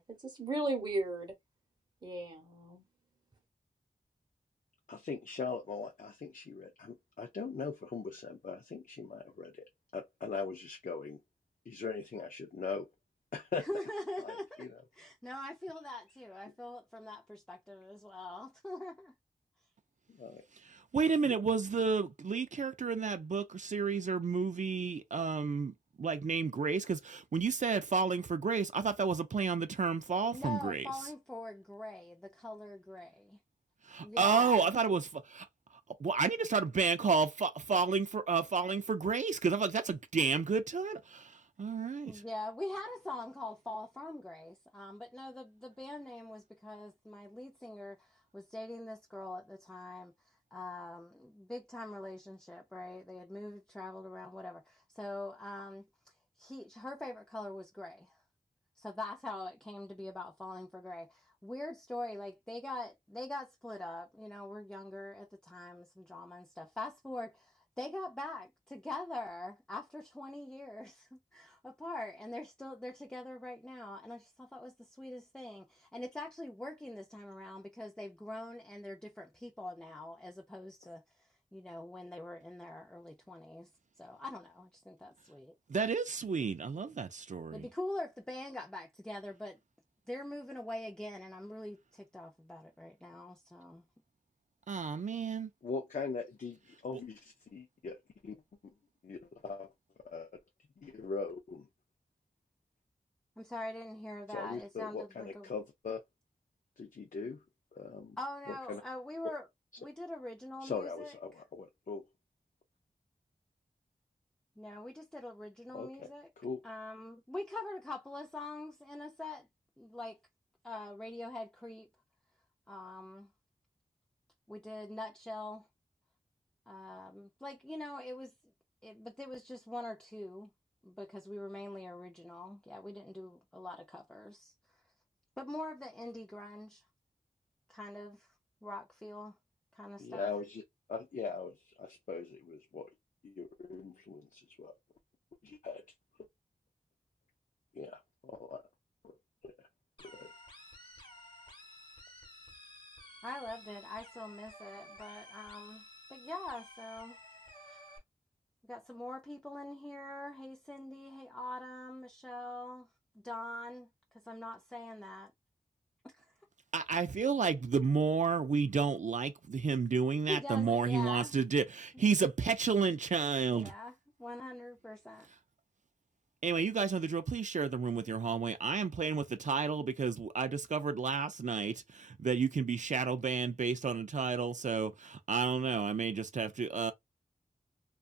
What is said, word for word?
It's just really weird. Yeah. I think Charlotte, well, I think she read, I don't know for one hundred percent, but I think she might have read it. And I was just going, is there anything I should know? Like, you know. No, I feel that too. I feel it from that perspective as well. Right. Wait a minute, was the lead character in that book or series or movie um like named Grace? Because when you said Falling for Grace, I thought that was a play on the term fall from no, grace. Falling for gray, the color gray. Yeah. Oh, I thought it was. Well, I need to start a band called Fa- Falling for uh, Falling for Grace, because I'm like, that's a damn good title. All right. Yeah, we had a song called Fall from Grace, um, but no, the the band name was because my lead singer was dating this girl at the time. Um, big time relationship, right? They had moved, traveled around, whatever. So um, he, her favorite color was gray. So that's how it came to be about Falling for Gray. Weird story. Like they got they got split up. You know, we're younger at the time, some drama and stuff. Fast forward, they got back together after twenty years apart, and they're still they're together right now. And I just thought that was the sweetest thing. And it's actually working this time around because they've grown and they're different people now, as opposed to, you know, when they were in their early twenties. So I don't know. I just think that's sweet. That is sweet. I love that story. It'd be cooler if the band got back together, but they're moving away again, and I'm really ticked off about it right now. So. Oh man. What kind of? Do you, obviously you, you, you have uh, your own. I'm sorry, I didn't hear that. Sorry, it sounded what kind like of a... cover did you do? Um, oh no, kind of... uh, we were oh, we did original sorry, music. Sorry, I was. I, I went, oh. No, we just did original okay, music. Cool. Um, we covered a couple of songs in a set, like uh, Radiohead Creep. Um, we did Nutshell. Um, like, you know, it was, it, but it was just one or two because we were mainly original. Yeah, we didn't do a lot of covers, but more of the indie grunge kind of rock feel kind of stuff. Yeah, I was just, uh, yeah, I was. I suppose it was what your influences were. You had, yeah, all that. Yeah, right. I loved it. I still miss it, but um, but yeah. So we got some more people in here. Hey, Cindy. Hey, Autumn. Michelle. Dawn. Because I'm not saying that. I feel like the more we don't like him doing that, the more yeah. he wants to do. He's a petulant child. Yeah, one hundred percent. Anyway, you guys know the drill. Please share the room with your hallway. I am playing with the title because I discovered last night that you can be shadow banned based on a title. So, I don't know. I may just have to... Uh...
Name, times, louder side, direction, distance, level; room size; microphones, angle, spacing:
voice 1, 0.0-1.3 2.0-2.8, right 2 dB, 30° right, 1.0 m, -36 dB
voice 2, 4.9-9.7 9.9-11.2 11.7-12.9 13.3-13.7 14.2-14.8 20.1-20.4 21.2-21.3 95.6-98.0 98.2-98.4 99.0-99.7 100.0-100.3 100.8-101.7 104.3-106.0 106.8-107.4 107.7-108.2 108.5-108.8 110.6-112.0 115.7-116.1 116.4-116.7 140.0-140.6 140.9-142.9 143.2-144.7 145.4-145.8 147.7-148.6 149.4-149.5 150.0-150.3, left 4 dB, 60° left, 0.5 m, -41 dB
voice 3, 13.6-14.7 14.9-19.1 30.3-33.4 34.0-34.8 42.1-50.1 50.5-55.9 56.4-58.2 58.8-83.7 84.0-85.5 87.5-89.6 90.1-93.8 103.4-105.5 108.2-109.5 109.8-111.2 114.6-116.3 116.6-119.5 119.8-120.2 120.6-121.9 122.7-123.3 124.5-125.7 126.7-128.3 128.8-130.5 130.8-134.5 135.4-136.8 137.7-138.3 138.6-139.4 139.7-140.3 153.2-155.8 156.1-157.2 157.6-157.8 158.7-162.9 163.2-165.3 166.0-166.3 170.3-171.3 171.9-172.0 173.5-175.3, left 2 dB, 5° left, 0.5 m, -44 dB
voice 4, 20.9-30.9 33.9-35.5 36.0-42.1 85.7-87.7 94.7-95.5 166.7-173.7 176.4-186.9, right 5 dB, 55° right, 0.4 m, -31 dB
sound 1, 150.0-158.0, left 1 dB, 35° left, 1.0 m, -54 dB
2.6 x 2.3 x 2.4 m
wide cardioid pair, 85°, 15 cm